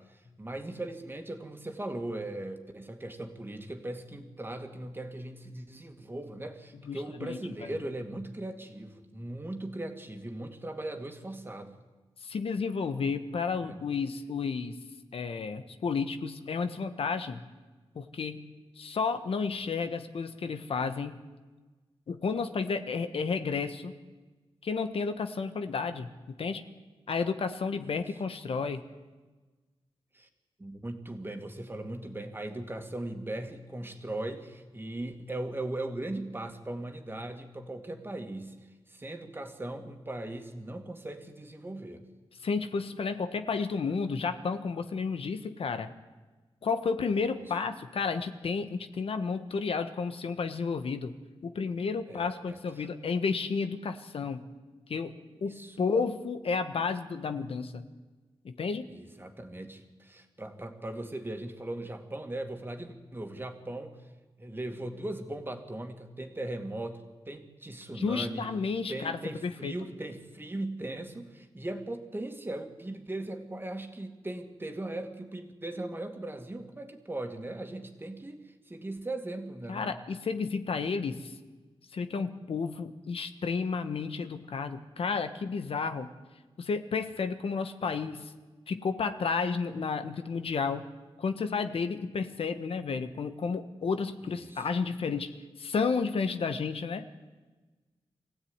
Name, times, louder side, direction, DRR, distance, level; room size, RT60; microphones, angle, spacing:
voice 1, 0.0-11.8 13.6-13.8 27.8-28.0 30.1-30.3 30.6-38.6 38.9-42.0 52.1-52.9 55.5-55.8 58.9-64.0 64.4-68.5 68.9-79.9 88.0-88.1 94.2-94.7, right 1 dB, 20° right, 5 dB, 2.4 m, -39 dB
voice 2, 6.8-7.7 12.2-14.8 15.1-17.4 17.9-21.2 22.1-23.9 24.6-26.6 27.1-28.8 42.4-45.9 46.6-51.1 51.4-54.4 54.9-55.1 55.4-57.9 58.4-58.9 67.9-69.8 79.7-81.3 81.9-86.1 86.6-88.3 88.7-90.9 91.2-97.0, left 5 dB, 75° left, 8 dB, 1.5 m, -32 dB
24.5 x 16.0 x 9.7 m, 1.3 s
wide cardioid pair, 100°, 10 cm